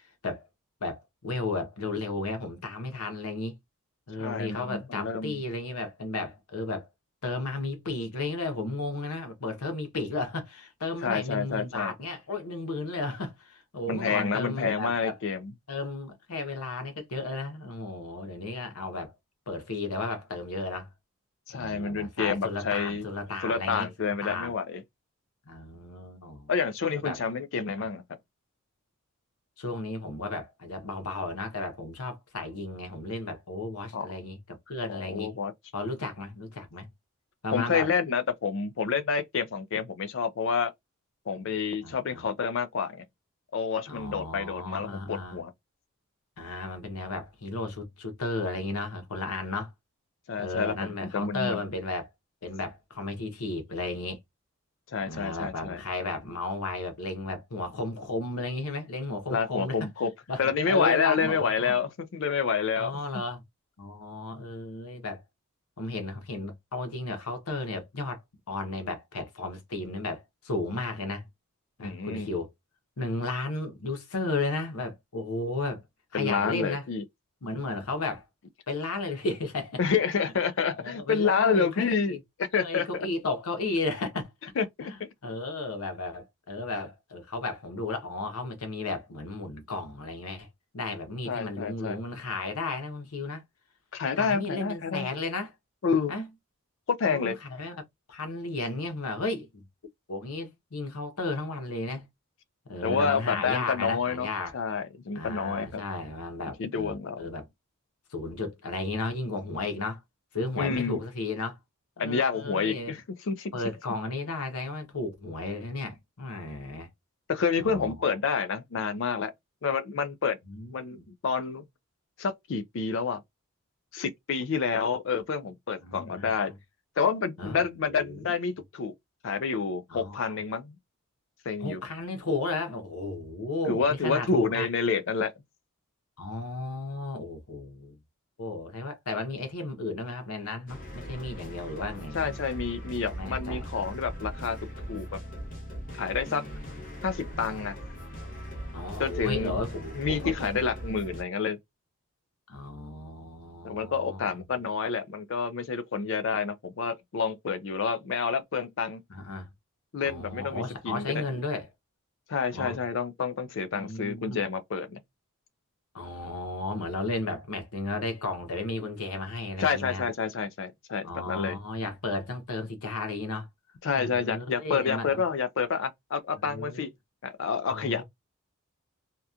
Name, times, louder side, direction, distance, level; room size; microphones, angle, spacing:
voice 1, 0.8-3.6 4.1-6.9 7.2-15.2 15.7-19.1 19.5-20.9 21.5-24.5 25.5-26.5 27.0-27.2 27.8-27.9 29.6-35.3 35.7-36.9 37.4-37.9 41.8-42.2 43.9-45.4 46.4-49.7 50.4-52.1 52.4-54.2 55.1-59.9 60.3-61.8 62.8-63.4 63.8-65.2 65.8-68.2 68.5-71.2 71.8-72.5 73.0-75.8 76.1-76.9 77.4-78.2 78.7-79.8 80.7-82.2 82.6-84.5 84.8-90.5 90.7-93.4 94.2-95.5 96.1-96.3 97.1-97.8 98.1-99.6 100.1-102.1 102.7-104.6 105.1-107.5 108.1-110.0 110.3-111.6 112.0-112.9 113.5-116.9 117.6-118.1 120.5-121.1 125.8-126.5 127.4-128.4 129.9-130.4 131.6-134.7 136.2-138.0 138.4-142.4 142.9-143.6 146.7-146.8 147.3-147.7 148.7-150.5 152.5-154.3 159.1-159.5 160.0-161.7 162.5-162.8 163.7-164.4 165.9-170.0 171.0-173.5 173.9-175.2 176.4-176.8 177.7-178.0, left 3 dB, 90° left, 0.8 m, -34 dB
voice 2, 4.2-5.4 11.0-11.9 13.9-15.5 21.5-23.0 23.4-24.8 26.5-28.0 33.9-34.1 34.9-35.5 37.5-40.7 41.3-43.0 43.5-45.5 50.3-50.7 51.0-51.6 54.9-55.8 59.3-60.1 60.4-62.9 71.8-72.3 76.1-77.0 79.8-83.1 84.6-85.1 91.3-92.0 93.9-95.1 95.8-96.1 96.9-97.3 102.8-104.3 104.5-105.8 106.6-107.2 110.6-111.0 112.0-113.0 113.3-113.5 117.3-119.3 119.6-120.4 120.7-121.6 122.2-123.2 123.9-126.5 127.0-128.9 129.2-130.8 131.5-131.8 133.7-135.3 142.1-144.6 144.9-145.0 146.0-146.4 147.0-147.8 149.0-149.5 149.9-151.6 153.6-159.0 159.9-161.2 162.3-165.0 169.6-171.6 173.8-176.9 177.2-178.0, left 5 dB, 60° left, 0.4 m, -28 dB
sound 1, 140.7-151.2, equal, 40° left, 0.8 m, -39 dB
2.8 x 2.2 x 2.4 m
head